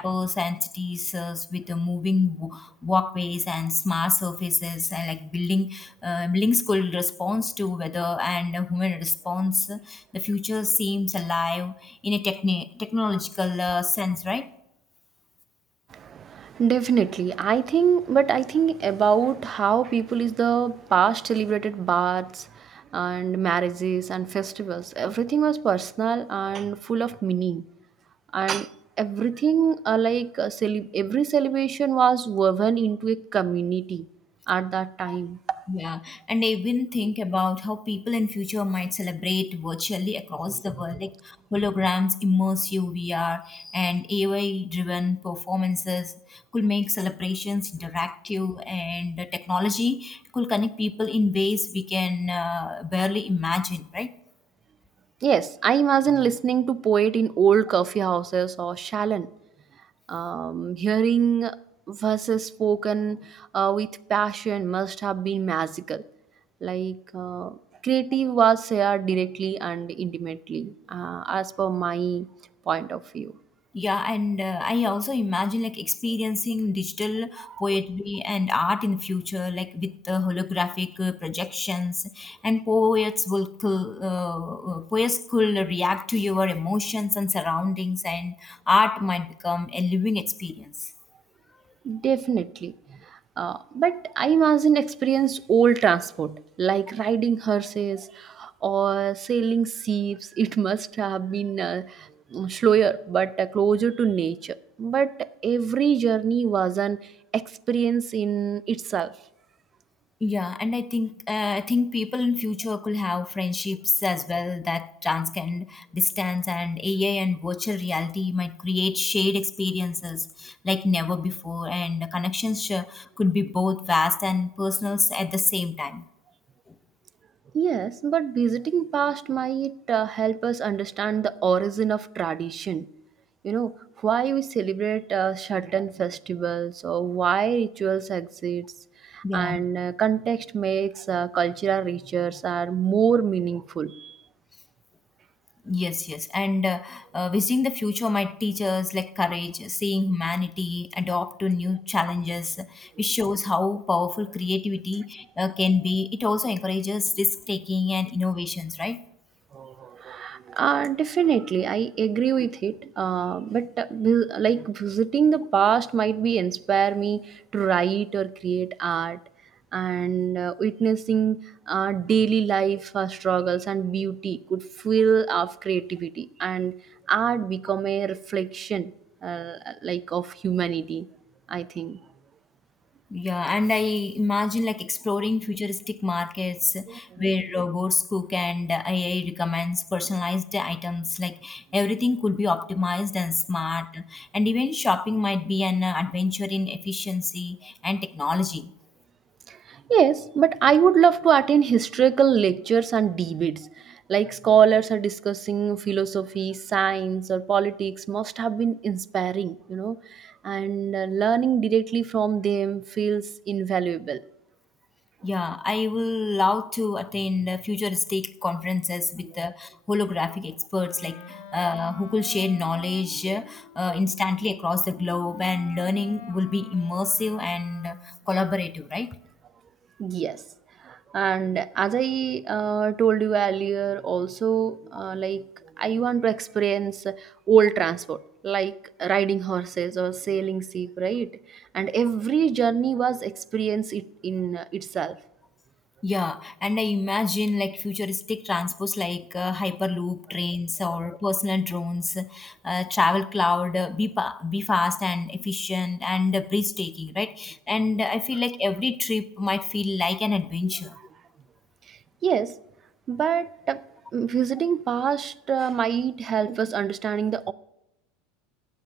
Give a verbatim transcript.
Purse and cities uh, with the moving w- walkways and smart surfaces, and like building uh, buildings could respond to weather and human response. The future seems alive in a techni- technological uh, sense, right? Definitely. I think, but I think about how people is the past celebrated baths and marriages and festivals. Everything was personal and full of meaning, and everything uh, like uh, cele- every celebration was woven into a community at that time. Yeah, and I even think about how people in future might celebrate virtually across the world, like holograms, immersive V R, and A I-driven performances could make celebrations interactive, and the technology could connect people in ways we can uh, barely imagine, right? Yes, I imagine listening to poet in old coffee houses or Shalon, um, hearing verses spoken uh, with passion must have been magical. Like uh, creative was shared directly and intimately, uh, as per my point of view. Yeah, and uh, I also imagine like experiencing digital poetry and art in the future, like with the holographic uh, projections, and poets will could, uh, uh, poets could react to your emotions and surroundings, and art might become a living experience. Definitely. Uh, but I imagine experience old transport like riding horses or sailing ships. It must have been uh, slower but uh, closer to nature. But every journey was an experience in itself. Yeah, and I think uh, I think people in future could have friendships as well that transcend distance, and A I and virtual reality might create shared experiences like never before, and the connections sh- could be both vast and personal at the same time. Yes, but visiting past might uh, help us understand the origin of tradition. You know, why we celebrate uh, certain festivals or why rituals exist, Yeah. and uh, context makes uh, cultural rituals are more meaningful. Yes, yes, and uh, uh, visiting the future might teach us like courage, seeing humanity, adopt to new challenges, which shows how powerful creativity uh, can be. It also encourages risk taking and innovations, right? Uh, definitely, I agree with it. Uh, but uh, vi- like visiting the past might be inspire me to write or create art, and uh, witnessing uh, daily life uh, struggles and beauty could fill of creativity, and art become a reflection uh, like of humanity, I think. Yeah, and I imagine like exploring futuristic markets where robots cook and A I recommends personalized items. Like everything could be optimized and smart, and even shopping might be an uh, adventure in efficiency and technology. Yes, but I would love to attend historical lectures and debates. Like scholars are discussing philosophy, science, or politics must have been inspiring, you know, and uh, learning directly from them feels invaluable. Yeah, I will love to attend uh, futuristic conferences with uh, holographic experts like uh, who could share knowledge uh, instantly across the globe, and learning will be immersive and uh, collaborative, right? Yes, and as I uh, told you earlier, also uh, like I want to experience old transport, like riding horses or sailing ship, right? And every journey was experience it in uh, itself. Yeah, and I imagine like futuristic transports like uh, hyperloop trains or personal drones, uh, travel cloud, uh, be, pa- be fast and efficient and uh, breathtaking, right? And I feel like every trip might feel like an adventure. Yes, but uh, visiting past uh, might help us understanding the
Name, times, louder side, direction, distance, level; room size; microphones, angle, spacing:
voice 1, 0.0-14.5 35.1-35.2 35.7-54.1 73.7-90.9 110.2-126.0 126.7-126.8 139.2-139.6 145.6-159.0 183.1-198.7 215.2-229.1 246.0-260.9, left 3 dB, 15° left, 0.5 m, -26 dB
voice 2, 15.9-27.7 28.3-28.7 29.0-34.1 34.5-35.6 40.5-41.0 55.2-59.3 60.1-61.5 61.9-66.0 66.6-67.6 67.8-72.3 72.7-73.3 91.8-107.0 107.3-109.1 127.5-132.9 133.4-133.7 134.0-138.7 139.0-144.2 159.5-169.2 169.7-171.4 171.7-176.7 177.1-178.9 179.2-181.1 181.5-182.0 186.9-187.0 199.5-214.2 223.3-223.4 223.9-224.0 230.0-230.4 230.8-235.4 235.8-245.2 260.6-260.7 261.9-262.0 262.2-262.5 263.1-263.8 264.1-267.5, right 8 dB, 35° right, 0.4 m, -24 dB
Wind instrument woodwind instrument, 220.8-228.2, left 8 dB, 75° left, 1.3 m, -43 dB
9.3 x 7.4 x 5.6 m
hypercardioid pair, 100°, 0 cm